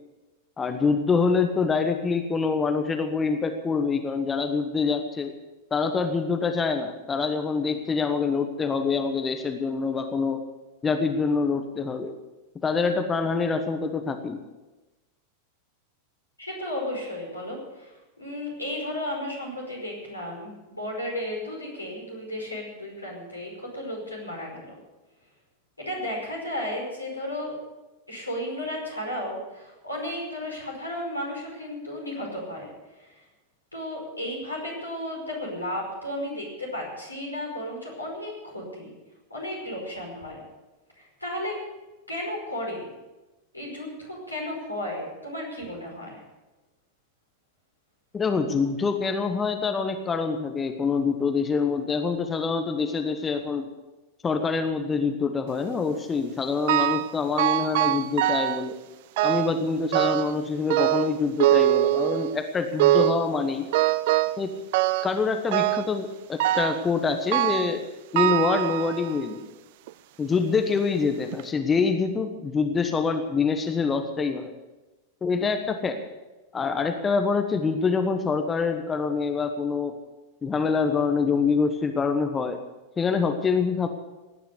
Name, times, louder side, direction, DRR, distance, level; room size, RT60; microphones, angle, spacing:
voice 1, 0.6-5.3 5.7-10.4 10.8-12.1 12.6-14.4 48.1-53.7 54.2-58.7 59.2-63.7 64.4-64.6 65.0-67.8 68.1-69.4 70.2-74.5 75.2-76.0 76.5-80.0 80.4-82.6 83.0-83.9, left 5 dB, 20° left, 6 dB, 1.2 m, -25 dB
voice 2, 16.4-24.8 25.8-27.6 28.1-32.7 33.0-33.3 33.7-38.9 39.3-40.4 41.0-41.6 42.1-42.9 43.5-46.2, left 1 dB, 85° left, -1 dB, 5.2 m, -34 dB
sound 1, 56.7-57.1 57.4-58.7 59.2-59.6 59.9-60.4 60.7-62.4 62.8-63.3 63.7-64.4 64.7-65.2 65.5-65.9 66.4-66.8 67.3-67.8 68.2-69.2 69.9-70.0 70.8-70.9 71.3-71.4, right 15 dB, 50° right, 0.4 m, -23 dB
17.5 x 10.0 x 6.9 m, 1.1 s
figure-of-eight pair, 90°, 0 cm